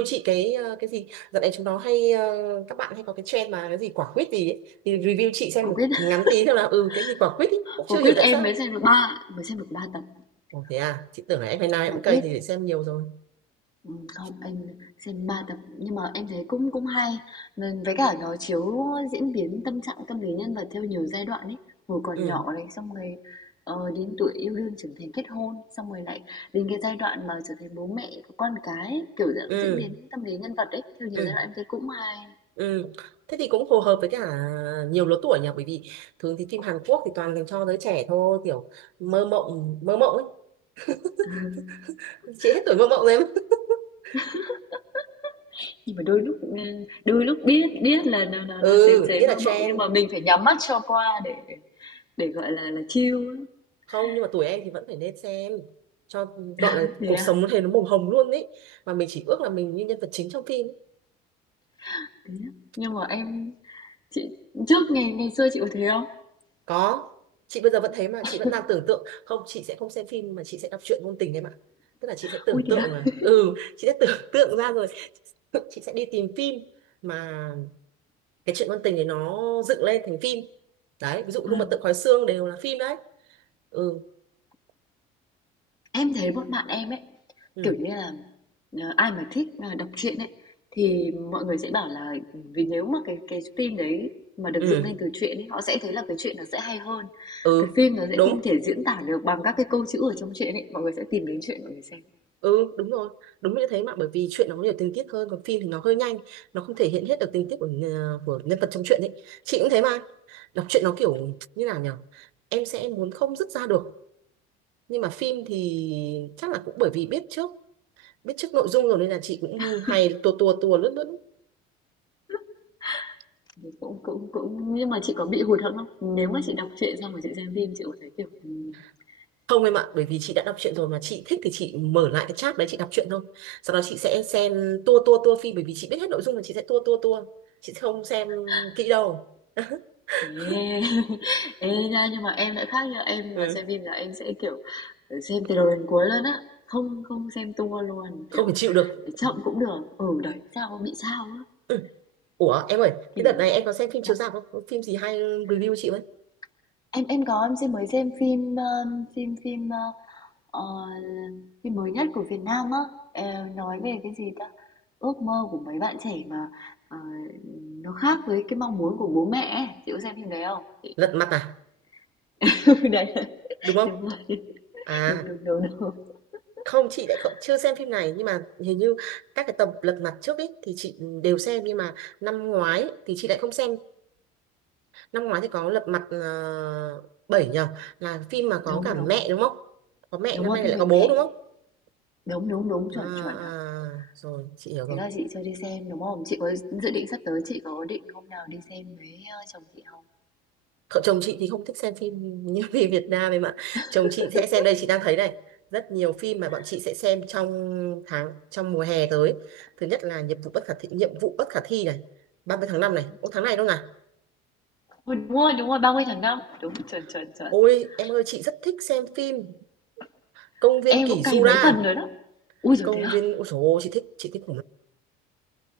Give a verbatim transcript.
chị cái ờ, cái gì dạo này chúng nó hay ờ, các bạn hay có cái trend mà cái gì quả quýt gì ấy. Thì review chị xem Quả một quýt ngắn tí thôi là ừ cái gì quả quýt ý. Quả Chưa hiểu quýt tại em sao. mới xem được ba mới xem được ba tập. Ồ thế à, chị tưởng là em hay nào em Quả cũng cày quýt thì để xem nhiều rồi. ừm, không, em xem ba tập nhưng mà em thấy cũng cũng hay. Nên với cả nó chiếu diễn biến tâm trạng tâm lý nhân vật theo nhiều giai đoạn ấy. Hồi còn Ừ. nhỏ này xong rồi ờ, đến tuổi yêu đương trưởng thành kết hôn xong rồi lại đến cái giai đoạn mà trở thành bố mẹ có con cái ấy, kiểu dạng diễn Ừ. biến tâm lý nhân vật ấy theo nhiều giai Ừ. đoạn em thấy cũng hay. Ừ. Thế thì cũng phù hợp với cả nhiều lứa tuổi nhỉ, bởi vì thường thì phim Hàn Quốc thì toàn dành cho giới trẻ thôi, kiểu mơ mộng mơ mộng ấy. Chị hết tuổi mơ mộng rồi em. Nhưng mà đôi lúc ừ, đôi lúc biết biết là là là, là sẽ Ừ, sẽ biết là mơ mộng nhưng trend. mà mình phải nhắm mắt cho qua để để gọi là là chill á. Không, nhưng mà tuổi em thì vẫn phải nên xem cho gọi là Thế cuộc à? sống nó thấy nó màu hồng luôn ấy, mà mình chỉ ước là mình như nhân vật chính trong phim ấy. Thế á? Nhưng mà em chị trước ngày ngày xưa chị có thế không? Có, chị bây giờ vẫn thấy mà chị vẫn đang tưởng tượng, không chị sẽ không xem phim mà chị sẽ đọc truyện ngôn tình em ạ. Tức là chị sẽ Ui tưởng thế tượng à? là ừ chị sẽ tưởng tượng ra rồi chị sẽ đi tìm phim mà cái chuyện ngôn tình này nó dựng lên thành phim. Đấy, ví dụ Ừ. Gương Mật Tượng Khói Xương đều là phim đấy. Ừ. Em thấy một bạn em ấy kiểu Ừ. như là ờ, ai mà thích ờ, đọc truyện ấy thì mọi người sẽ bảo là vì nếu mà cái cái phim đấy mà được dựng lên Ừ. từ truyện ấy họ sẽ thấy là cái chuyện nó sẽ hay hơn. Cái Ừ. phim nó sẽ không Đúng. thể diễn tả được bằng các cái câu chữ ở trong truyện ấy, mọi người sẽ tìm đến truyện mọi người xem. Ừ, đúng rồi, đúng như thế mà, bởi vì chuyện nó có nhiều tình tiết hơn, còn phim thì nó hơi nhanh, nó không thể hiện hết được tình tiết của ờ, của nhân vật trong chuyện ấy. Chị cũng thế mà, đọc truyện nó kiểu như nào nhỉ, em sẽ muốn không dứt ra được, nhưng mà phim thì chắc là cũng bởi vì biết trước biết trước nội dung rồi nên là chị cũng hay tua tua tua lướt lướt. Thì cũng cũng cũng nhưng mà chị có bị hụt hẫng không? Nếu mà chị đọc truyện xong rồi chị xem phim chị có thấy kiểu ừ, Không em ạ, bởi vì chị đã đọc truyện rồi, mà chị thích thì chị mở lại cái chat đấy chị đọc truyện thôi, sau đó chị sẽ xem tua tua tua phim, bởi vì chị biết hết nội dung là chị sẽ tua tua tua, chị sẽ không xem kỹ đâu. ê, ê nha nhưng mà em lại khác nha, em mà xem Ừ. phim là em sẽ kiểu xem từ đầu đến cuối luôn á, không không xem tua luôn, Không kiểu thể chịu được. chậm cũng được. Ừ đấy, sao bị sao á. Ừ. Ủa em ơi, cái đợt Kiểu này em có xem phim chiếu rạp không? Có phim gì hay review chị với? em em có em xem mới xem phim um, phim phim uh, ờ, phim mới nhất của Việt Nam á. Ờ, nói về cái gì ta, ước mơ của mấy bạn trẻ mà ờ, nó khác với cái mong muốn của bố mẹ ấy. Chị có xem phim đấy không chị? Lật mặt à? Đấy, Đúng không? đúng rồi, đúng À, đúng đúng đúng. không chị lại không, chưa xem phim này, nhưng mà hình như các cái tập lật mặt trước ấy thì chị đều xem, nhưng mà năm ngoái thì chị lại không xem. Năm ngoái thì có lật mặt uh, bảy nhờ, là phim mà có Đúng cả đúng mẹ đúng không? Có mẹ, đúng năm rồi, nay phim lại có về bố đúng mẹ, không? đúng đúng đúng, À, chuẩn chuẩn ạ. à, rồi chị hiểu Thế rồi. là chị chưa đi xem đúng không, chị có dự định sắp tới chị có định hôm nào đi xem với ờ, chồng chị không? Cậu chồng chị thì không thích xem phim như phim Việt Nam em ạ. Chồng chị sẽ xem, đây chị đang thấy này, rất nhiều phim mà bọn chị sẽ xem trong tháng trong mùa hè tới. Thứ nhất là nhiệm vụ bất khả thi, nhiệm vụ bất khả thi này, ba mươi tháng năm này. Ô tháng này đâu nào? Ôi, đúng rồi đúng rồi, ba mươi tháng năm, đúng, chuẩn chuẩn chuẩn. Ôi em ơi, chị rất thích xem phim Công viên Em cũng Kỷ cày mấy Jura. phần rồi đó. Ui rồi thế Công à? viên, ôi dồi ôi, chị thích chị thích khủng lắm.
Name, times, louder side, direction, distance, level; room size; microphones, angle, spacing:
voice 1, 0.0-8.5 10.5-13.2 22.2-22.4 29.5-29.9 31.1-31.4 32.6-40.3 40.8-44.2 48.6-49.9 53.9-55.7 56.1-60.7 66.7-67.1 67.5-71.5 72.0-75.1 75.5-76.7 77.0-77.7 78.5-80.5 81.0-83.0 83.7-84.0 87.6-87.7 94.6-94.9 97.4-97.7 98.2-98.4 102.4-103.1 103.4-112.3 112.5-113.9 114.9-117.6 118.2-121.2 128.7-128.9 129.5-137.3 137.6-139.2 139.6-140.6 143.4-143.6 148.3-149.1 151.7-151.9 152.4-156.1 171.0-171.6 173.6-174.0 174.9-175.3 176.6-183.8 184.9-189.6 190.1-191.3 192.9-195.0 200.9-205.4 205.7-212.0 212.5-213.9 217.5-219.6 220.4-221.8 222.8-224.6, right 16 dB, 85° right, 1.0 m, -24 dB
voice 2, 5.6-6.4 6.9-7.1 7.7-10.1 11.9-12.2 13.8-21.6 21.9-32.3 41.3-41.9 42.4-42.6 44.1-53.5 53.9-54.2 56.6-57.3 61.8-66.1 68.2-68.6 72.2-73.3 81.5-81.7 85.9-87.1 87.6-88.3 88.7-97.5 97.8-102.0 119.6-120.0 122.3-122.4 122.8-123.2 123.6-128.8 129.2-129.3 138.5-138.7 140.2-146.4 146.7-148.5 149.2-151.4 153.2-153.3 156.9-164.5 165.0-170.9 172.4-176.1 177.1-177.3 188.7-189.1 190.3-191.1 192.3-193.5 194.0-194.1 194.9-199.5 199.9-200.0 203.7-204.6 206.5-206.6 215.1-217.5 220.9-222.1 222.6-223.2, left 3 dB, 20° left, 1.9 m, -27 dB
29.0 x 24.0 x 6.7 m
cardioid pair, 140°, 19 cm